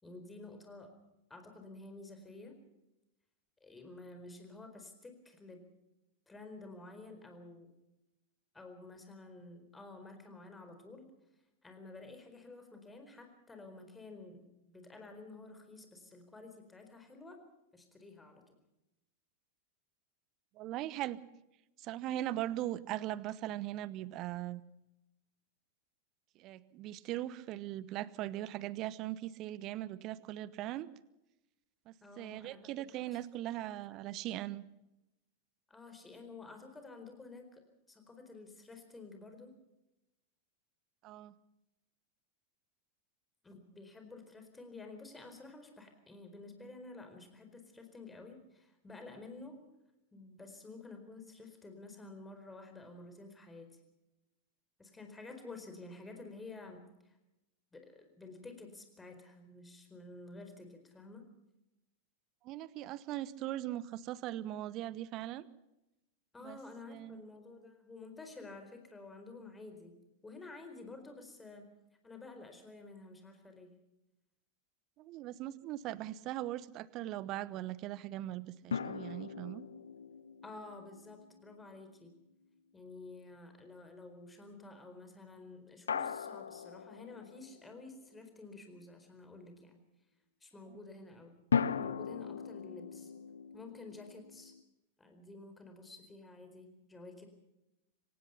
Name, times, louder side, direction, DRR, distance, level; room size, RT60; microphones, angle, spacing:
voice 1, 0.0-1.0 1.3-2.6 3.6-5.6 6.3-7.7 8.5-11.1 11.6-17.4 17.7-18.6 32.0-34.3 35.7-39.6 43.4-49.6 50.1-53.8 54.8-57.2 57.7-61.3 66.3-69.9 70.2-71.7 72.0-73.7 80.4-82.1 82.7-89.8 90.4-91.3 91.8-93.1 93.5-94.5 95.0-97.3, left 3 dB, 10° left, 6 dB, 4.5 m, -51 dB
voice 2, 20.5-21.2 21.8-24.6 26.3-30.9 31.9-34.6 41.0-41.3 62.4-65.5 66.4-66.6 66.9-67.2 75.0-79.6, right 14 dB, 40° right, 20 dB, 1.0 m, -40 dB
sound 1, 78.7-82.1 85.9-87.9 91.5-94.6, left 6 dB, 70° left, 0.9 m, -39 dB
25.0 x 18.5 x 5.8 m, 0.92 s
figure-of-eight pair, 90°, 0 cm